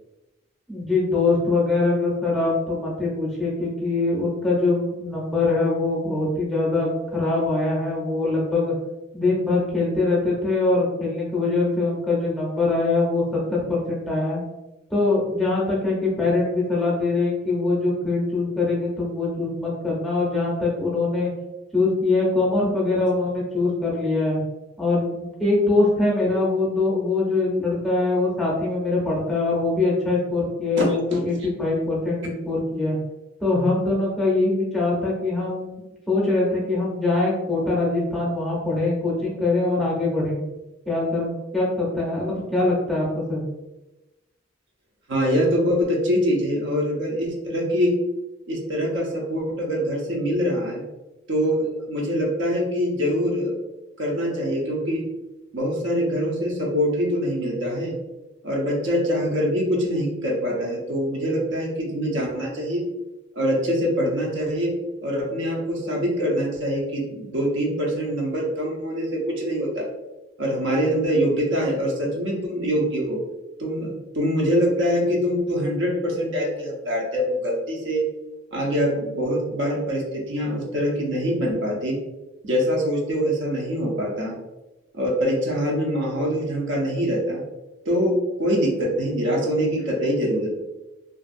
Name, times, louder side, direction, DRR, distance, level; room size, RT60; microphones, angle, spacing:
voice 1, 0.7-8.7 9.1-14.4 14.9-21.3 21.7-24.4 24.8-33.0 33.4-40.4 40.9-43.4, left 3 dB, ahead, -6 dB, 0.6 m, -23 dB
voice 2, 30.8-31.2 45.1-47.9 48.5-50.9 51.3-53.5 54.0-55.1 55.5-58.0 58.4-62.8 63.4-64.7 65.0-69.9 70.4-73.2 73.6-78.0 78.5-82.0 82.4-84.4 84.9-87.4 87.9-90.6, equal, 60° right, -2 dB, 0.6 m, -24 dB
2.5 x 2.3 x 2.5 m, 1.0 s
head